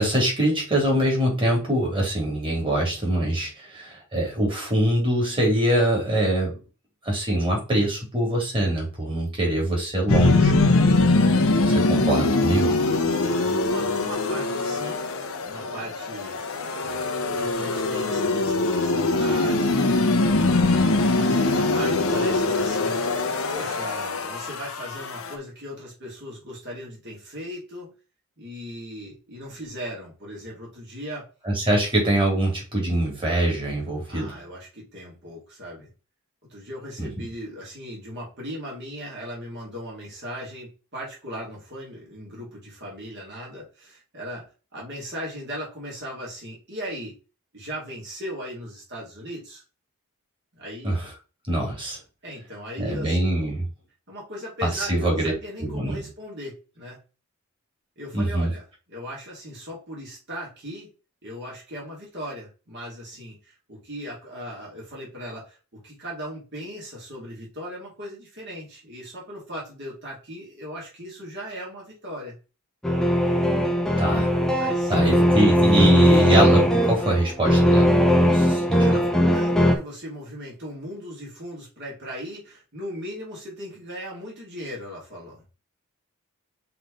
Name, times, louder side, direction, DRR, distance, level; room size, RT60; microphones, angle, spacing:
voice 1, 0.0-6.6 7.0-10.5 11.6-12.9 31.4-34.4 37.0-37.1 50.8-51.1 51.5-52.0 52.8-53.6 54.6-55.3 55.6-56.0 58.1-58.5 74.0-74.3 74.9-78.9, right 1 dB, 25° right, 0 dB, 2.8 m, -24 dB
up and down, 10.1-25.3, left 2 dB, 70° left, 0.9 m, -22 dB
voice 2, 13.1-15.1 15.4-16.4 16.8-20.1 21.1-27.9 28.4-31.3 34.1-35.9 36.5-44.4 44.7-47.2 47.5-49.6 50.5-51.0 52.2-53.3 54.1-57.0 58.0-58.6 58.9-60.9 61.2-72.4 74.5-75.1 78.8-85.4, equal, 50° right, -4 dB, 3.1 m, -38 dB
sound 1, 72.8-79.8, equal, ahead, 0.8 m, -19 dB
5.8 x 3.4 x 5.1 m, 0.33 s
head